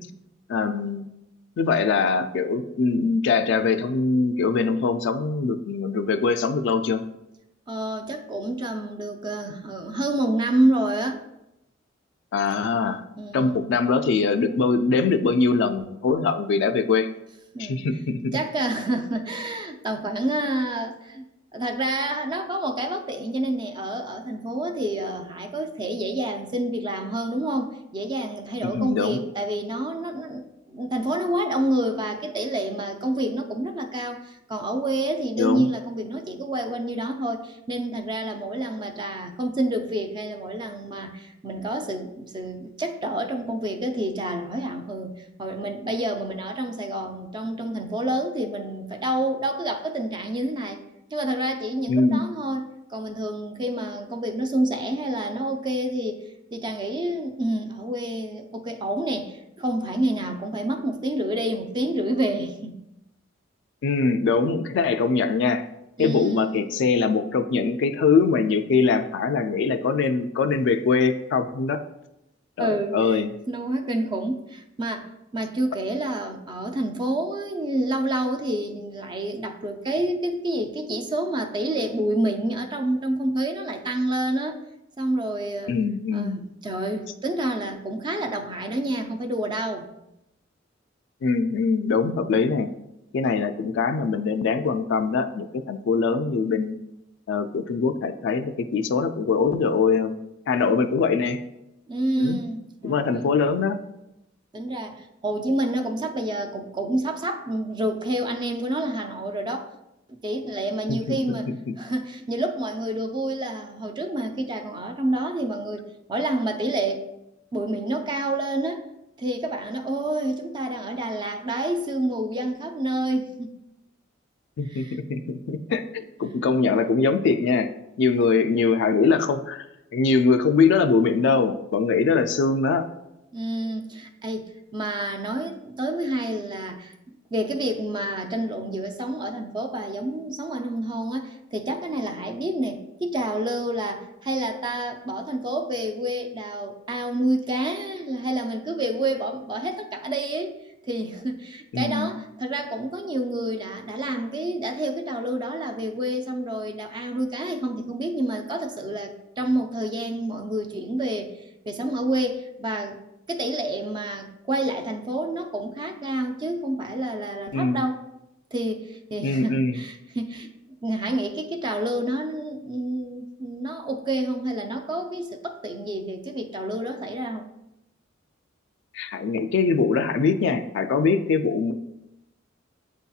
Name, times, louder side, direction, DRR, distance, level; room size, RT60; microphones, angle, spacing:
voice 1, 0.5-1.1 1.6-7.0 12.3-13.0 13.3-17.1 17.6-18.4 28.6-29.2 35.4-35.7 51.9-52.3 63.8-65.6 66.0-71.8 72.6-73.3 85.7-86.4 91.2-92.7 93.1-96.8 97.3-100.2 100.5-101.4 102.2-102.4 102.8-103.8 110.9-111.4 111.7-111.8 124.6-127.7 128.0-129.7 129.9-132.9 151.7-152.1 167.5-167.8 169.2-169.8 178.9-181.7, left 4 dB, 65° left, 10 dB, 0.3 m, -22 dB
voice 2, 7.7-11.2 13.2-13.7 17.5-17.8 18.3-21.3 21.5-30.4 30.7-50.8 51.1-56.2 56.5-62.8 66.0-66.7 72.6-84.6 85.0-85.7 86.1-89.9 101.9-103.3 104.5-109.7 110.1-117.1 117.5-118.9 119.2-123.6 124.7-125.0 128.2-128.3 133.3-150.5 150.9-161.3 161.7-163.0 163.3-168.0 168.5-170.5 170.8-177.5, right 1 dB, 25° right, 5 dB, 0.4 m, -28 dB
8.1 x 2.7 x 2.3 m, 0.88 s
head